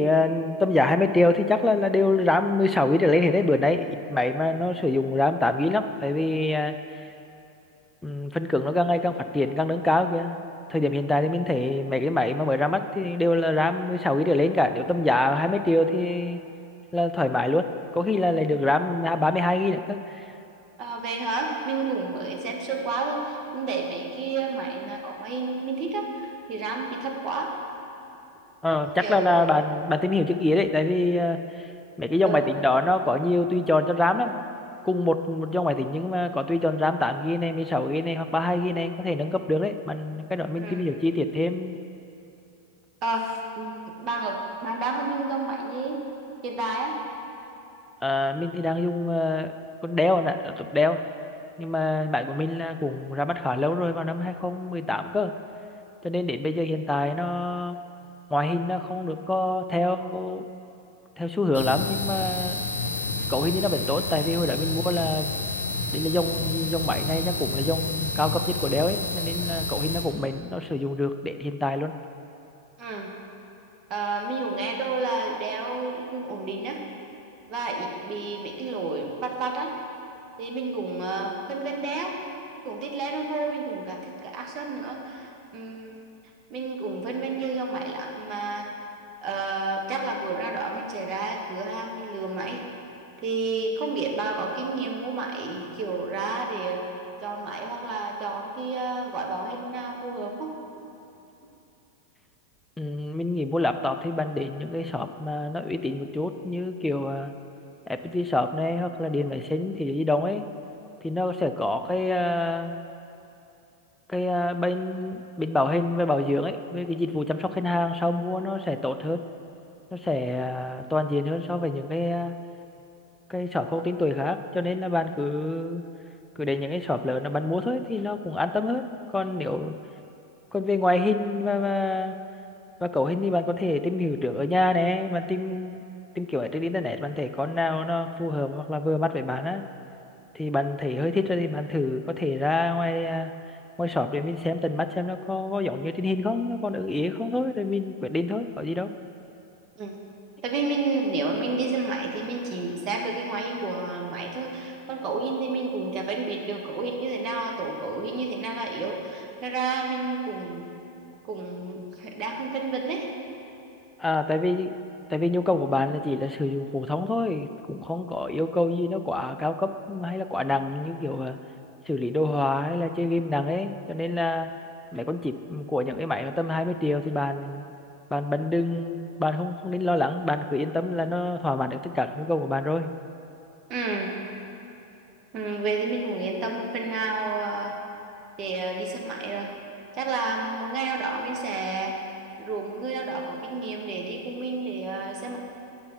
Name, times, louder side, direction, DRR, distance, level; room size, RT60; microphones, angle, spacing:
voice 1, 0.0-6.8 8.0-10.4 10.7-16.4 16.9-20.2 28.6-31.7 32.0-34.4 34.8-41.7 48.0-49.5 49.8-51.0 51.6-55.3 56.0-57.8 58.3-60.4 61.2-62.6 63.3-65.3 65.9-71.9 102.8-107.3 107.9-110.4 111.0-112.7 114.1-119.2 119.9-122.4 123.3-125.8 126.4-128.8 129.1-129.7 130.5-132.1 132.8-135.8 136.2-139.6 140.3-143.3 143.8-148.9 164.0-164.7 165.1-171.4 171.9-174.5 174.9-177.6 178.1-182.9, left 2 dB, 10° left, 8 dB, 0.4 m, -26 dB
voice 2, 20.8-27.5 29.0-29.5 32.2-32.6 34.2-34.3 40.6-40.9 43.0-46.0 46.4-47.0 72.8-73.1 73.9-76.8 77.5-79.8 80.4-82.2 82.6-86.1 86.5-88.7 89.2-92.6 93.2-96.8 97.2-100.5 118.2-118.8 122.2-122.5 124.2-124.3 149.8-149.9 150.4-160.7 161.3-163.1 178.7-178.9 183.7-184.1 185.3-187.7 188.4-189.5 189.9-192.0 192.4-195.4, right 3 dB, 40° right, 0 dB, 1.4 m, -30 dB
sound 1, 61.5-70.0, left 3 dB, 75° left, 0.9 m, -29 dB
8.7 x 5.4 x 5.6 m, 2.8 s
hypercardioid pair, 95°, 0 cm